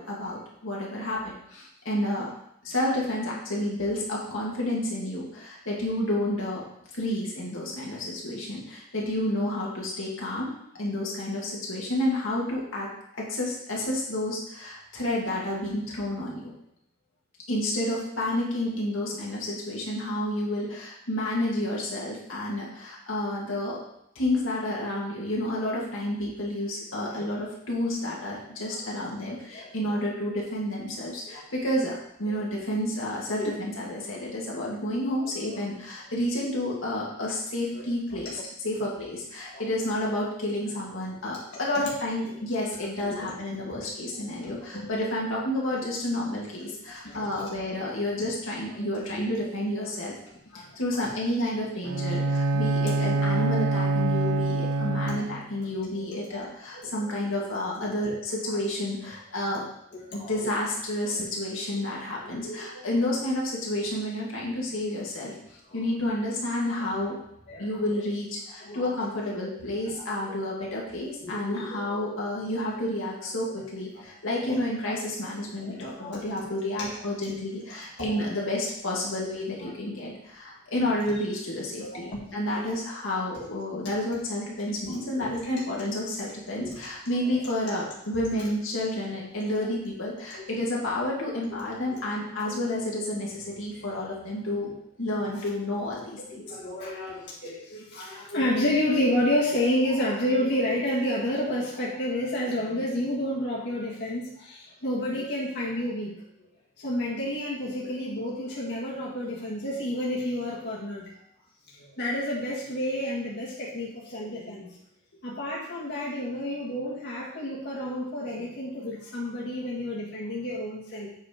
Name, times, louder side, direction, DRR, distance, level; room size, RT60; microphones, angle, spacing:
voice 1, 0.0-2.3 2.6-6.6 7.0-10.5 10.8-12.9 13.2-16.5 17.5-23.8 24.2-50.1 50.5-59.6 60.1-65.3 65.7-67.2 67.6-94.7 95.0-96.4, left 1 dB, 70° left, -4 dB, 2.0 m, -30 dB
voice 2, 26.9-27.3 28.7-30.0 31.3-31.4 32.3-32.4 33.4-33.5 34.1-34.3 35.2-35.6 37.7-37.8 38.1-38.4 39.4-39.6 41.5-41.6 43.0-43.3 43.7-43.8 44.4-44.9 47.0-47.5 48.8-48.9 49.1-49.2 50.5-50.8 54.2-54.3 55.1-55.2 55.6-56.0 56.3-56.5 56.8-57.3 58.5-58.6 59.3-59.4 59.9-60.5 61.1-61.2 62.2-62.9 65.7-65.8 67.5-67.8 68.6-68.9 69.9-70.4 71.2-72.2 73.4-73.5 74.0-74.6 75.6-76.2 78.0-78.3 81.1-81.2 81.8-82.7 83.3-83.5 84.8-85.3 85.9-86.0 86.6-86.7 87.6-87.7 90.3-90.4 91.9-92.0 94.0-94.2 95.3-95.4 96.4-106.2 106.8-111.1 111.7-114.8 115.2-121.1, left 1 dB, 55° left, -6 dB, 1.8 m, -31 dB
Bowed string instrument, 51.8-55.6, right 2 dB, 75° right, 0.5 m, -25 dB
8.3 x 4.3 x 5.1 m, 0.74 s
head